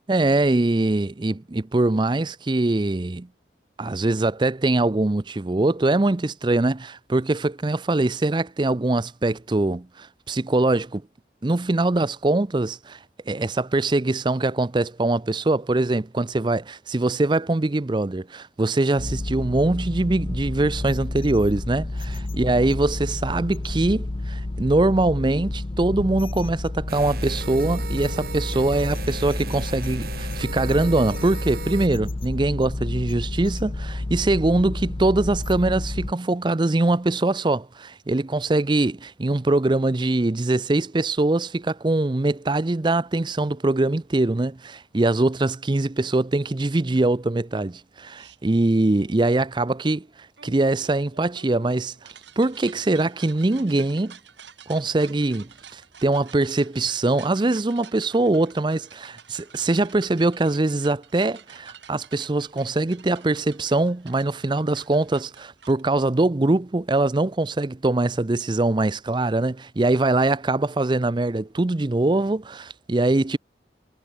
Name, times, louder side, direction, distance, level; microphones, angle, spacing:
voice 1, 0.1-3.3 3.8-11.0 11.4-13.0 13.3-50.1 50.4-51.9 52.4-54.2 54.7-73.4, right 2 dB, 25° right, 0.5 m, -23 dB
sound 1, 19.0-36.1, left 2 dB, 30° left, 0.5 m, -30 dB
sound 2, 26.9-31.9, right 4 dB, 55° right, 0.9 m, -35 dB
sound 3, 48.1-48.4 50.4-65.8, right 7 dB, 90° right, 7.9 m, -49 dB
head